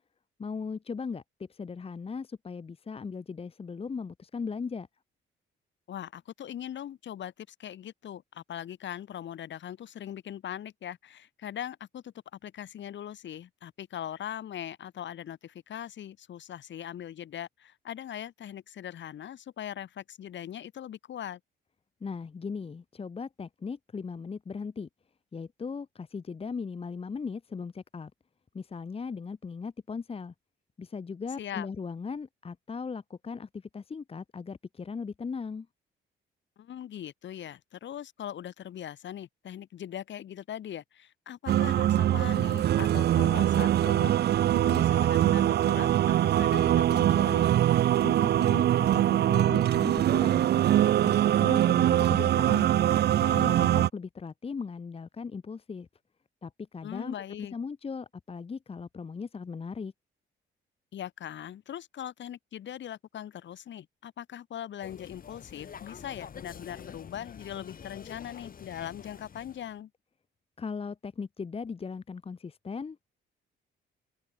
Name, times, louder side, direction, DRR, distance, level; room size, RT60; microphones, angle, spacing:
voice 1, 0.4-1.2 1.5-4.9 22.0-24.9 25.3-28.1 28.5-30.3 30.8-35.7 48.0-52.7 53.2-55.9 56.4-59.9 70.6-73.1, left 5 dB, 30° left, 1.0 m, -38 dB
voice 2, 5.9-12.1 12.4-21.4 31.4-31.7 36.6-44.1 44.5-47.5 56.8-57.5 60.9-69.9, left 10 dB, 65° left, 5.5 m, -40 dB
sound 1, 41.5-53.9, right 12 dB, 55° right, 0.5 m, -23 dB
sound 2, 64.8-69.8, left 7 dB, 45° left, 2.9 m, -47 dB
open air
cardioid pair, 90°, 20 cm